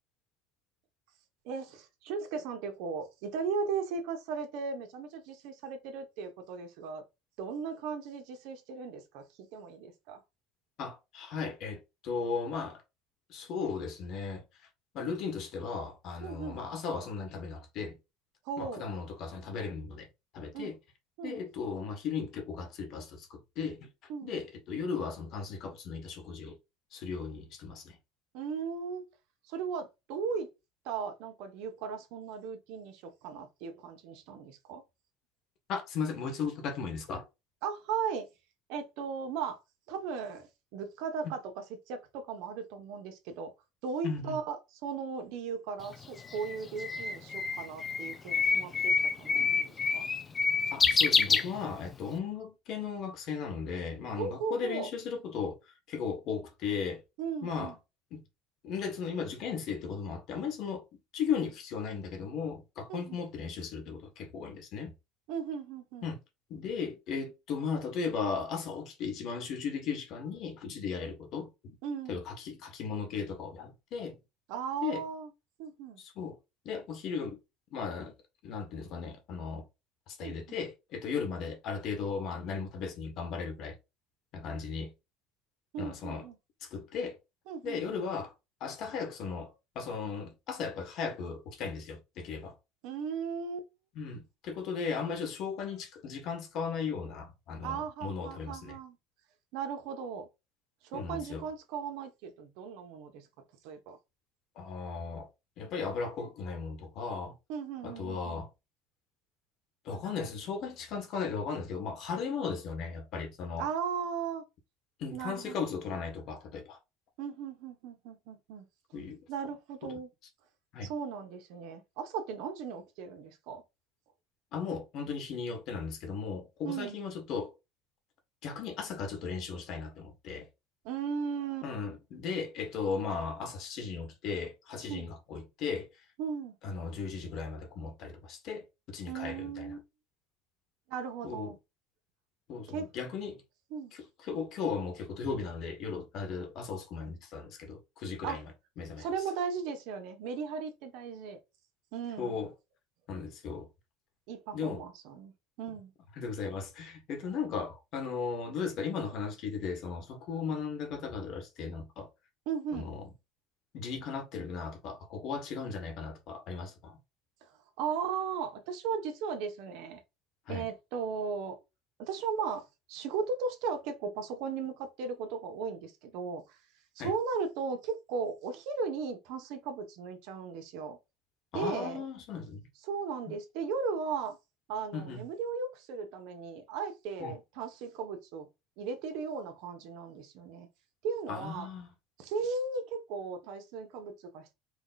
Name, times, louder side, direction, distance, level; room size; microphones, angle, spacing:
voice 1, 1.4-7.0 7.4-9.2 9.5-10.2 16.2-16.6 18.4-18.9 20.5-20.7 21.2-21.4 24.1-24.3 28.3-29.0 29.5-30.5 30.8-34.8 37.6-38.3 38.7-39.6 39.9-41.4 41.9-43.5 43.8-44.6 44.8-50.1 54.2-54.9 57.2-57.7 62.9-63.2 65.3-66.1 71.8-72.2 74.5-75.3 75.6-76.0 80.2-80.6 85.7-86.3 87.5-88.0 92.8-93.7 97.6-99.0 99.5-100.3 100.8-103.3 103.6-104.0 107.5-108.4 113.6-114.4 115.1-115.6 117.2-118.6 119.3-120.1 120.8-123.6 126.6-127.0 130.8-131.7 134.9-135.1 136.2-136.6 139.1-139.8 140.9-141.5 142.7-142.9 143.7-143.9 148.2-148.4 149.0-151.4 151.9-152.4 154.3-155.3 155.6-155.9 162.5-162.9 167.4-167.5 167.8-170.0 170.5-171.6 172.0-176.6 176.9-181.0 181.5-182.0 182.9-184.4 184.7-188.5 188.8-190.7 191.0-191.7 192.2-194.5, right 5 dB, 70° right, 1.3 m, -37 dB
voice 2, 10.8-12.8 13.3-14.4 14.9-18.0 18.6-20.1 20.3-20.8 21.2-23.9 24.2-26.6 26.9-28.0 35.7-37.3 44.0-44.4 50.7-57.0 57.4-57.7 58.1-58.2 58.6-60.8 61.1-64.9 66.0-66.2 66.5-71.8 72.1-74.2 74.8-75.0 76.0-76.4 76.6-77.4 77.7-78.1 78.4-79.7 80.1-83.8 84.3-84.9 85.8-86.2 86.6-87.2 87.6-88.3 88.6-92.5 93.9-98.8 100.9-101.4 104.5-105.3 105.6-107.4 107.8-108.5 109.8-113.7 115.0-116.8 118.9-119.2 119.8-119.9 120.7-120.9 124.5-127.5 128.4-130.5 131.6-135.9 136.6-139.7 141.2-141.5 142.5-143.4 144.2-148.5 148.8-149.1 152.2-152.5 153.1-153.7 154.5-154.8 156.2-162.1 162.7-163.0 163.7-167.0 170.5-170.7 177.0-177.1 181.5-182.6 184.9-185.2 187.2-187.4 191.3-191.9, left 5 dB, 50° left, 1.5 m, -36 dB
Bird, 45.8-52.1, left 5 dB, 20° left, 0.5 m, -28 dB
4.8 x 2.5 x 4.0 m
cardioid pair, 145°, 0 cm